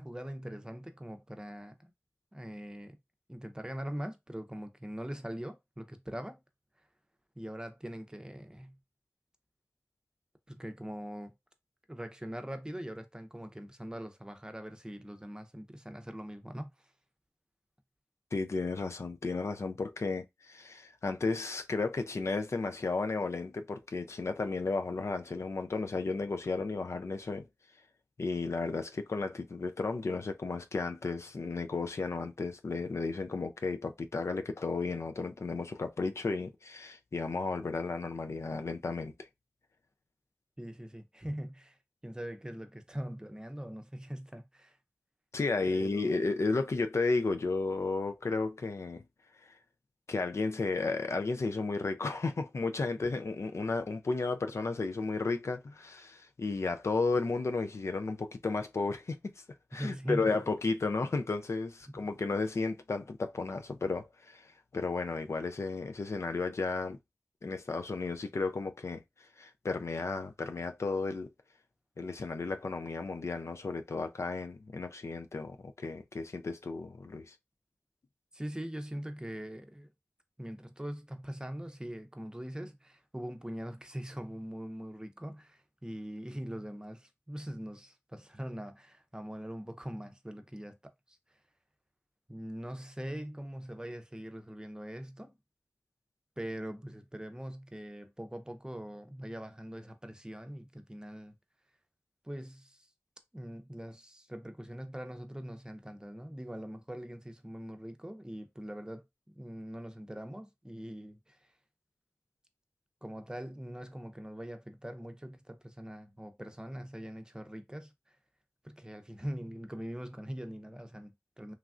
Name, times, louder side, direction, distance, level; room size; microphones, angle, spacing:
voice 1, 0.0-1.8 2.3-3.0 3.3-6.4 7.4-8.7 10.5-11.3 11.9-16.7 40.6-41.8 42.0-44.8 45.7-46.2 59.7-60.4 61.9-62.0 78.3-79.9 80.4-91.2 92.3-95.4 96.4-101.3 102.2-102.8 103.3-109.0 109.3-111.4 113.0-117.9 118.6-121.5, equal, 15° right, 0.5 m, -42 dB
voice 2, 18.3-27.4 28.2-39.3 45.3-49.0 49.4-49.6 50.1-59.4 59.7-67.0 67.4-71.3 72.0-77.3, left 3 dB, 85° left, 0.3 m, -33 dB
3.1 x 2.3 x 2.4 m
wide cardioid pair, 40°, 5 cm